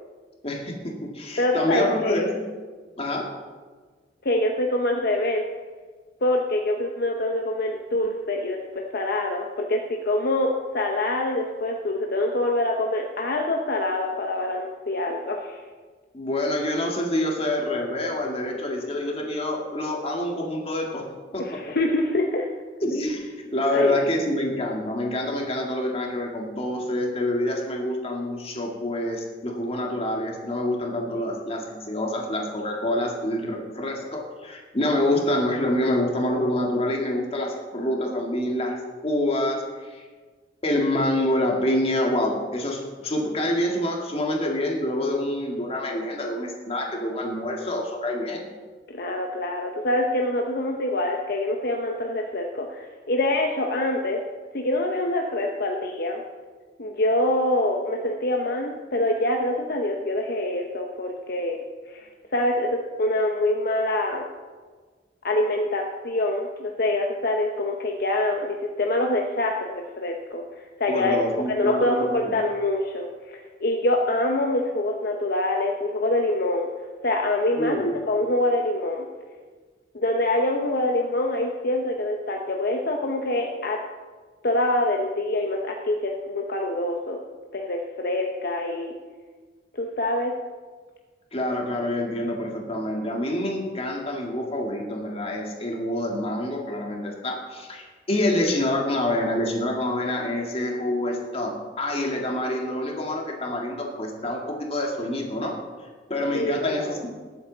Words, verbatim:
Pero tú También sabes aprovecho. que, Ajá. que yo soy como al revés, porque yo primero tengo que comer dulce y después salado, porque si como salado y después dulce, tengo que volver a comer algo salado para balancearlo. Bueno, yo no sé si yo soy al revés o al derecho o al izquierdo, yo sé que yo lo hago un conjunto de todo. La verdad que sí me encanta, me encanta, me encanta todo lo que tenga que ver con postres, de bebidas me gustan mucho, pues, los jugos naturales, no me gustan tanto las, las gaseosas, las Coca-Colas, el refresco, no me gustan, no es lo mío, me gusta más los jugos naturales y me gustan las frutas también, las uvas, el mango, la piña, wow, eso es, sub, cae bien, suma, sumamente bien, luego de, un, de una merienda, de un snack, de un almuerzo, eso cae bien. Claro, claro, tú sabes que nosotros somos iguales, que yo no soy amante del refresco. Y de hecho, antes, si yo no bebía un refresco al día, yo me sentía mal, pero ya, gracias a Dios, yo dejé eso porque, ¿sabes? Eso es una muy mala alimentación, no sé, gracias a Dios, como que ya mi sistema lo rechaza el refresco. O sea, ya es como que no lo puedo soportar mucho. Y yo amo mis jugos naturales, mi jugo de limón. O sea, a mí más mm. con un jugo de limón. Donde haya un jugo de limón, ahí siempre que estar. Yo voy eso como que a toda hora del día y más aquí que es muy caluroso, te refresca y tú sabes. Claro, claro, yo entiendo perfectamente. A mí me encanta, mi jugo favorito, ¿verdad? Es el jugo de mango, claramente está. Y el de chinola con avena, el de chinola con avena, ese jugo es top. Ay, el de tamarindo, lo único malo es que el tamarindo pues da un poquito de sueñito, ¿no? Pero me encantan esos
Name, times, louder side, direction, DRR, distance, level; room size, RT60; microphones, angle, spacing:
voice 1, 0.4-2.4 3.0-3.3 16.1-21.0 21.3-21.4 22.8-38.8 39.0-40.0 40.6-48.5 70.9-72.3 77.6-77.9 91.3-105.5 106.1-107.1, left 1 dB, 35° left, 0 dB, 2.0 m, -27 dB
voice 2, 1.4-2.3 4.2-5.4 6.2-15.6 21.4-22.5 23.7-24.0 31.2-31.4 48.9-54.2 54.5-56.2 56.8-62.7 63.0-64.2 65.2-70.4 70.8-76.7 77.0-79.1 79.9-83.8 84.4-87.2 87.5-88.9 89.7-90.3 106.3-107.0, left 1 dB, 60° left, 1 dB, 0.9 m, -25 dB
19.5 x 8.5 x 4.0 m, 1.4 s
head